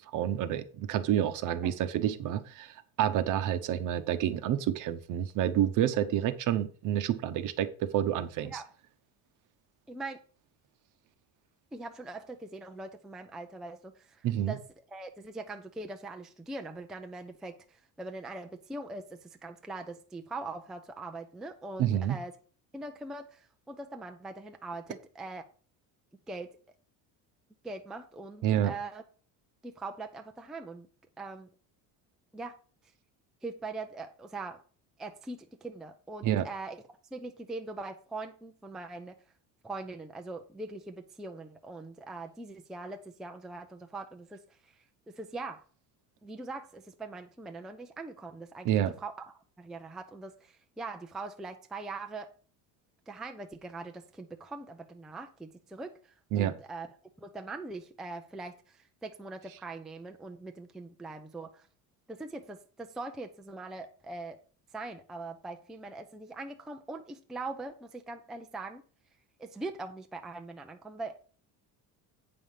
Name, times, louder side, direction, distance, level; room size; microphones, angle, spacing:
voice 1, 0.1-8.6 14.2-14.6 21.8-22.2 28.4-28.7 36.2-36.5 48.6-48.9 56.3-56.5, right 11 dB, 55° right, 0.9 m, -29 dB
voice 2, 9.9-10.2 11.7-14.6 14.9-22.3 22.7-25.4 26.3-26.5 27.6-29.0 29.6-30.9 31.2-31.5 32.3-32.6 33.4-34.6 35.0-36.8 37.1-39.2 39.6-44.8 45.1-45.6 46.2-48.7 49.0-49.3 49.6-52.3 53.1-56.9 57.2-61.7 62.1-64.4 64.7-68.8 69.4-71.2, right 3 dB, ahead, 0.4 m, -42 dB
8.7 x 5.6 x 5.0 m
cardioid pair, 175°, 38 cm